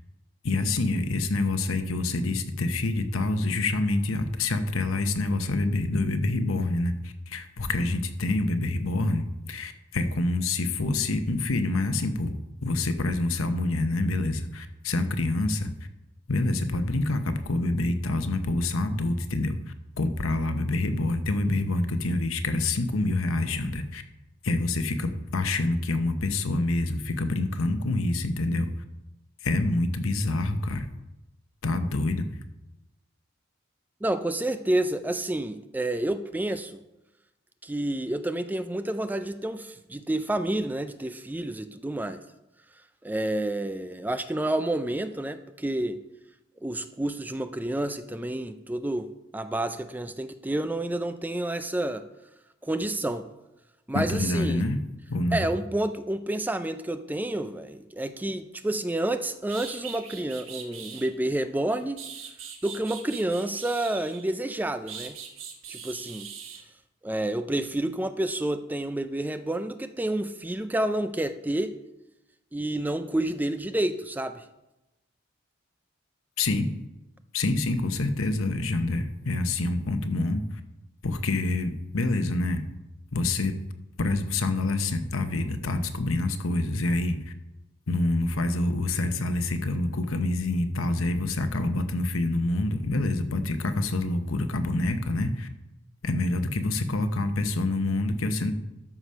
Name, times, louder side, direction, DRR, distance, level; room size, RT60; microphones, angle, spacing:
voice 1, 0.4-12.4 12.6-15.7 16.3-19.6 20.0-24.0 24.4-28.7 29.4-30.9 31.6-32.3 53.9-54.8 55.1-55.5 76.4-76.7 77.3-80.5 81.0-82.6 83.1-83.6 84.0-87.3 87.9-95.5 96.0-98.5, left 2 dB, 90° left, 8 dB, 0.9 m, -27 dB
voice 2, 34.0-36.8 37.6-42.2 43.0-46.0 46.6-52.0 52.6-53.3 53.9-54.7 55.3-62.0 62.6-65.2 65.7-66.3 67.0-71.7 72.5-74.5, right 1 dB, 10° right, 11 dB, 0.3 m, -29 dB
sound 1, 59.1-59.2 59.5-61.1 61.7-64.3 64.9-66.6, right 7 dB, 90° right, 1.4 m, -41 dB
13.0 x 4.9 x 5.6 m, 0.97 s
head